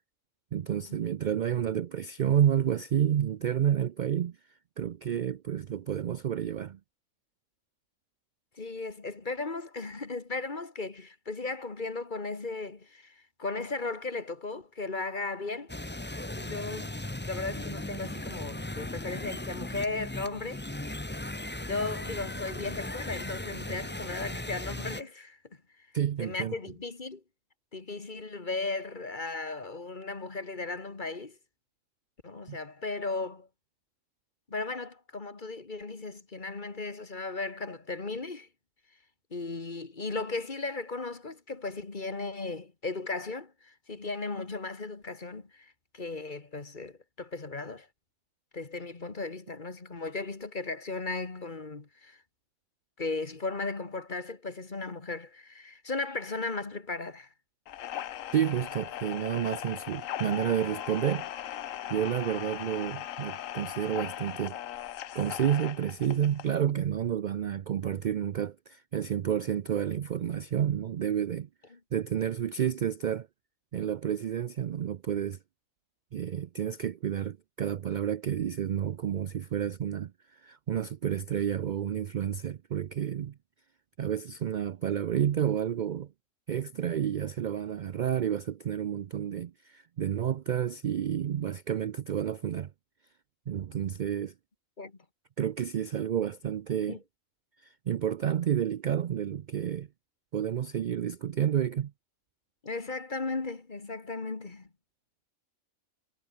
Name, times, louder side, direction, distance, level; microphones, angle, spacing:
voice 1, 0.5-4.4 4.8-6.8 25.9-26.5 32.5-32.6 58.3-61.2 61.9-64.6 65.1-71.5 71.9-73.3 73.7-75.4 76.1-83.3 84.0-86.1 86.5-92.7 93.5-94.3 95.4-97.0 97.6-99.9 100.3-101.9, right 9 dB, 70° right, 0.4 m, -30 dB
voice 2, 8.6-15.7 16.3-16.9 17.3-20.9 21.6-25.4 26.2-27.2 27.7-31.4 32.2-33.5 34.5-38.5 39.3-47.9 48.5-52.2 53.0-57.3 94.8-95.0 96.9-97.0 102.6-104.7, left 3 dB, 35° left, 2.0 m, -36 dB
sound 1, 15.7-25.0, left 1 dB, 10° left, 0.9 m, -37 dB
sound 2, 57.7-66.6, left 11 dB, 75° left, 1.2 m, -39 dB
omnidirectional pair, 1.4 m